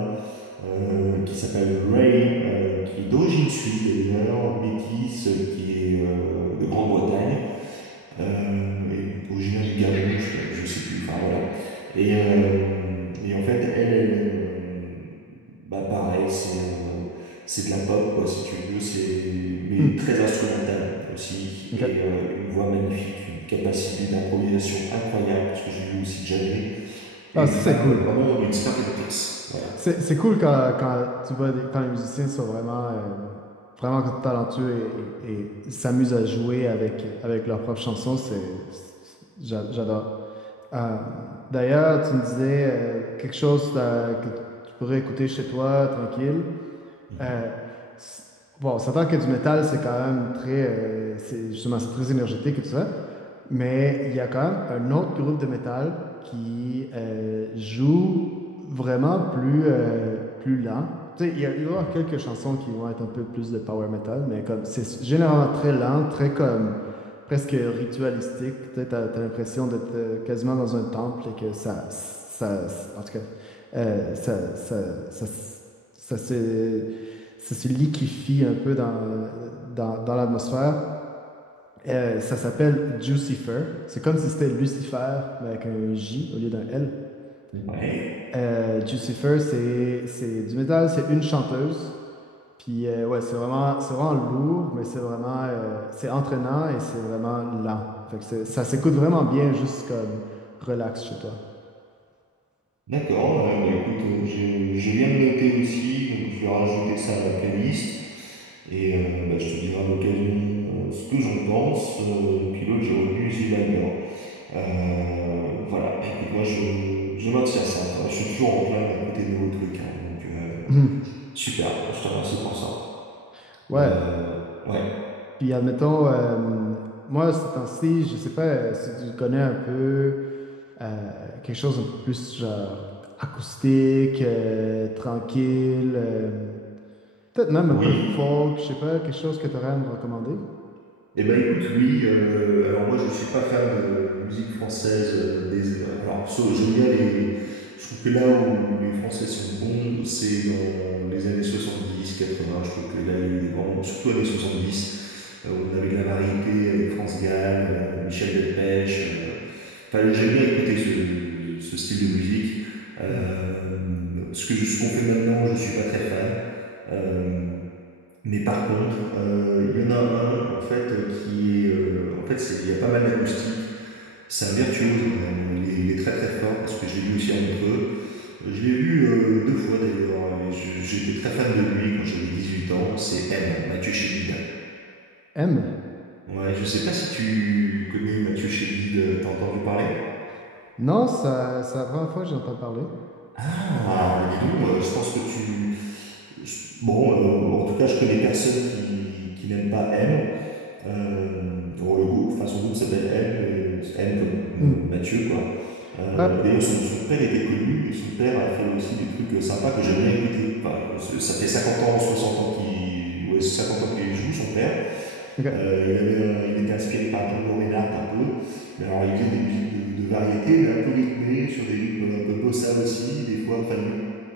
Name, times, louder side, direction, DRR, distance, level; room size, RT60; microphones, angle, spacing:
voice 1, 0.0-15.0 15.7-29.7 47.1-47.3 87.5-88.0 102.9-120.7 121.4-122.7 123.7-124.4 124.6-124.8 137.7-138.1 141.1-167.6 168.2-184.4 186.3-189.9 193.3-223.9, right 3 dB, 75° right, -5 dB, 0.7 m, -24 dB
Laughter, 9.6-12.6, left 1 dB, 90° left, 0.9 m, -39 dB
voice 2, 27.3-28.0 29.8-33.4 33.8-38.6 39.4-40.0 40.7-44.3 44.8-46.5 47.2-47.5 48.0-48.2 48.6-52.9 53.5-56.0 56.3-58.2 58.6-60.2 60.4-60.9 61.2-66.7 67.3-72.1 72.4-75.3 76.1-80.8 81.8-86.9 88.3-91.9 92.7-97.8 98.1-100.2 100.6-101.4 120.7-120.9 123.3-124.0 125.4-126.8 127.1-130.1 130.8-132.8 133.2-136.6 137.4-140.4 163.1-163.3 185.4-185.7 190.8-192.9 204.6-204.8 206.1-206.3 215.4-215.5, equal, ahead, 1 dB, 0.5 m, -24 dB
6.1 x 3.6 x 4.8 m, 2.5 s
wide cardioid pair, 45°, 39 cm